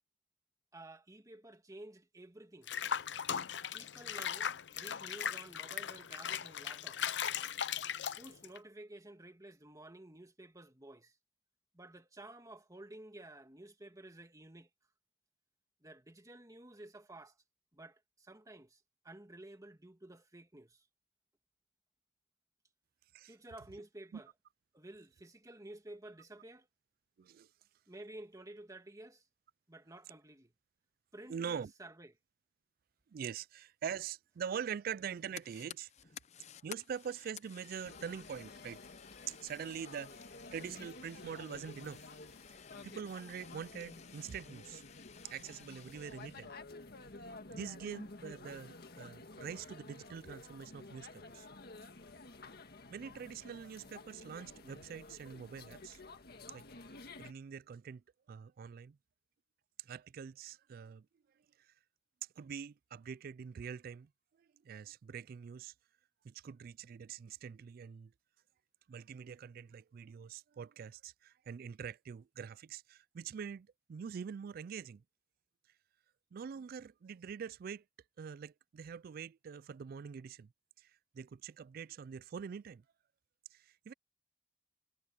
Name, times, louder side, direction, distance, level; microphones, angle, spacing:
voice 1, 0.7-2.8 3.7-7.2 8.2-11.2 11.7-14.7 15.8-17.4 17.7-20.9 23.3-24.3 24.7-26.7 27.9-29.3 29.7-30.5 31.1-32.2, right 1 dB, 20° right, 2.1 m, -52 dB
Water / Bathtub (filling or washing), 2.7-8.6, left 8 dB, 75° left, 0.6 m, -38 dB
voice 2, 27.2-27.5 31.3-31.7 33.1-35.9 36.6-38.8 39.3-40.1 40.5-42.0 42.8-44.8 45.2-46.5 47.5-51.5 52.9-56.0 56.5-56.7 57.2-58.0 58.3-59.0 59.8-61.1 62.4-64.1 64.6-65.7 66.2-68.1 68.9-75.0 76.3-77.8 78.2-80.5 80.8-82.8 83.5-83.9, right 7 dB, 55° right, 0.3 m, -44 dB
Fire, 35.0-46.5, left 8 dB, 40° left, 0.6 m, -55 dB
sound 1, 37.8-57.3, left 2 dB, 60° left, 1.9 m, -52 dB
head